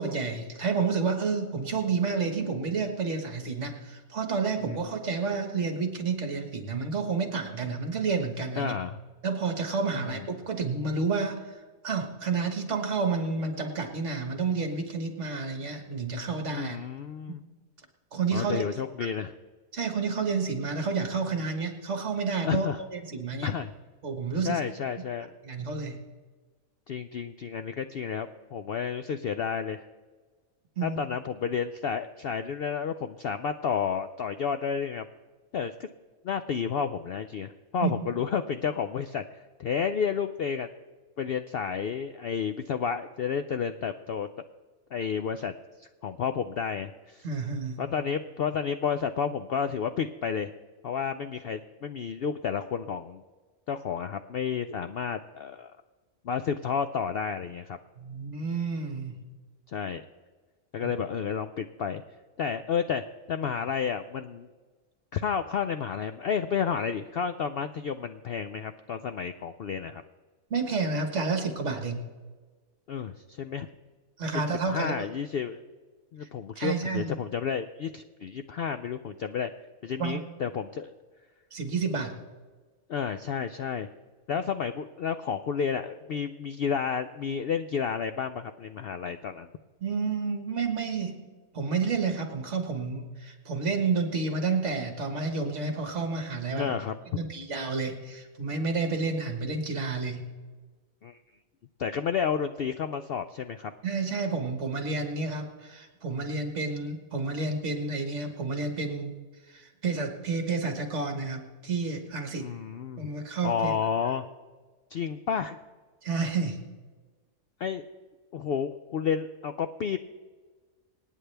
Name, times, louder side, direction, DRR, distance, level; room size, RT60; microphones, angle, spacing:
voice 1, 0.0-8.7 9.2-11.6 11.8-16.8 17.3-17.4 18.1-18.7 19.7-23.5 24.0-24.6 25.4-26.0 30.8-31.0 37.8-38.1 47.2-47.8 58.0-59.2 60.8-60.9 70.5-72.0 74.2-75.1 76.6-77.1 80.0-80.2 81.5-82.1 89.8-91.2 91.5-96.7 97.1-100.3 103.8-109.2 109.5-112.5 113.0-113.7 116.0-116.6, right 4 dB, 55° right, 5 dB, 1.8 m, -30 dB
voice 2, 8.6-9.0 9.9-10.3 16.5-17.4 18.3-19.3 22.4-22.8 23.4-23.7 24.4-25.3 26.9-29.8 30.8-35.1 35.5-35.9 36.2-40.7 41.2-44.3 44.9-45.5 45.8-47.3 47.8-50.5 50.8-53.2 53.7-55.7 56.2-57.8 59.7-60.0 60.7-62.0 62.4-63.0 63.3-64.5 65.1-70.0 72.9-73.7 74.7-75.6 76.1-79.5 79.8-80.9 82.9-83.9 84.3-89.5 96.6-97.0 101.0-101.2 101.8-103.7 112.4-113.1 113.4-114.3 114.9-115.6 117.6-117.8 118.3-120.0, left 7 dB, 65° left, 10 dB, 0.6 m, -31 dB
26.0 x 9.3 x 3.4 m, 1.4 s
omnidirectional pair, 1.5 m